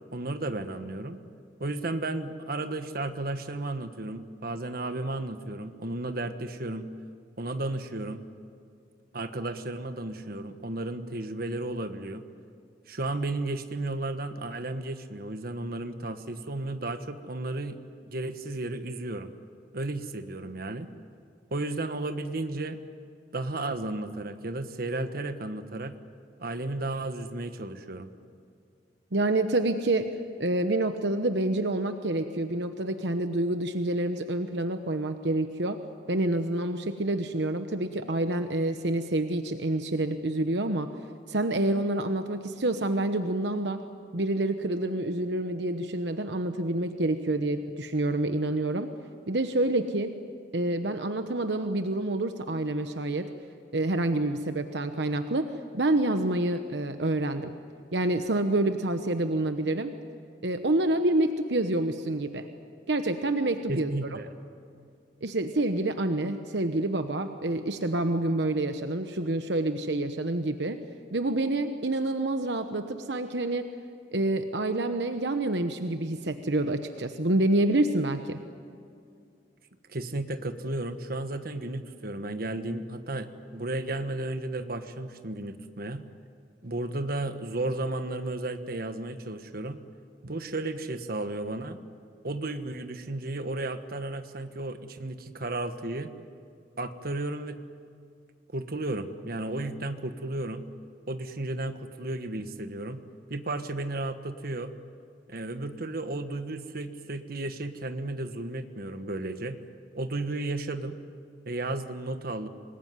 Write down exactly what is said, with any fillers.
Onları da ben anlıyorum. O yüzden ben arada işte arkadaşlarıma anlatıyorum. Bazen abime anlatıyorum. Onunla dertleşiyorum. Ona danışıyorum. Arkadaşlarıma danışıyorum. Onların tecrübeleri olabiliyor. Şu an benim geçtiğim yollardan ailem geçmiyor. O yüzden onların bir tavsiyesi olmuyor. Daha çok onları gereksiz yere üzüyorum. Öyle hissediyorum yani. O yüzden olabildiğince daha az anlatarak ya da seyrelterek anlatarak ailemi daha az üzmeye çalışıyorum. Yani tabii ki e, bir noktada da bencil olmak gerekiyor. Bir noktada kendi duygu düşüncelerimizi ön plana koymak gerekiyor. Ben en azından bu şekilde düşünüyorum. Tabii ki ailen e, seni sevdiği için endişelenip üzülüyor ama sen de eğer onlara anlatmak istiyorsan bence bundan da birileri kırılır mı, üzülür mü diye düşünmeden anlatabilmek gerekiyor diye düşünüyorum ve inanıyorum. Bir de şöyle ki e, ben anlatamadığım bir durum olursa aileme şayet e, herhangi bir sebepten kaynaklı ben yazmayı e, öğrendim. Yani sana böyle bir tavsiyede bulunabilirim. Ee, onlara bir mektup yazıyormuşsun gibi. Gerçekten bir mektup yazıyorum. Kesinlikle. İşte sevgili anne, sevgili baba, e, işte ben bugün böyle yaşadım, şu gün şöyle bir şey yaşadım gibi. Ve bu beni inanılmaz rahatlatıp sanki hani e, ailemle yan yanaymışım gibi hissettiriyordu açıkçası. Bunu deneyebilirsin belki. Kesinlikle katılıyorum. Şu an zaten günlük tutuyorum. Ben geldiğim hatta buraya gelmeden önce de başlamıştım günlük tutmaya. Burada da zor zamanlarımı özellikle yazmaya çalışıyorum. Bu şöyle bir şey sağlıyor bana. O duyguyu, düşünceyi oraya aktararak sanki o içimdeki karaltıyı aktarıyorum ve kurtuluyorum. Yani o yükten kurtuluyorum. O düşünceden kurtuluyor gibi hissediyorum. Bir parça beni rahatlatıyor. Ee, öbür türlü o duyguyu sürekli sürekli yaşayıp kendime de zulmetmiyorum böylece. O duyguyu yaşadım ve yazdım, not aldım.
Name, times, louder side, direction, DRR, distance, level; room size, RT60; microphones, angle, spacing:
voice 1, 0.1-1.2 1.6-6.9 7.4-8.2 9.1-12.2 12.9-17.8 18.1-19.3 19.7-20.9 21.5-22.8 23.3-26.0 26.4-28.1 63.7-64.3 79.9-86.0 86.6-89.8 90.3-91.8 92.2-96.1 96.8-97.6 98.5-100.7 101.1-103.0 103.3-104.8 105.3-109.6 109.9-111.0 111.4-112.5, right 2 dB, 55° right, 9 dB, 1.4 m, -33 dB
voice 2, 29.1-30.1 30.4-35.8 36.1-40.9 41.3-43.8 44.1-48.9 49.3-50.1 50.5-53.3 53.7-57.5 57.9-59.9 60.4-62.5 62.9-63.9 65.2-70.8 71.1-73.7 74.1-78.4, right 2 dB, 75° right, 8 dB, 1.1 m, -27 dB
26.0 x 20.5 x 9.7 m, 2.3 s
head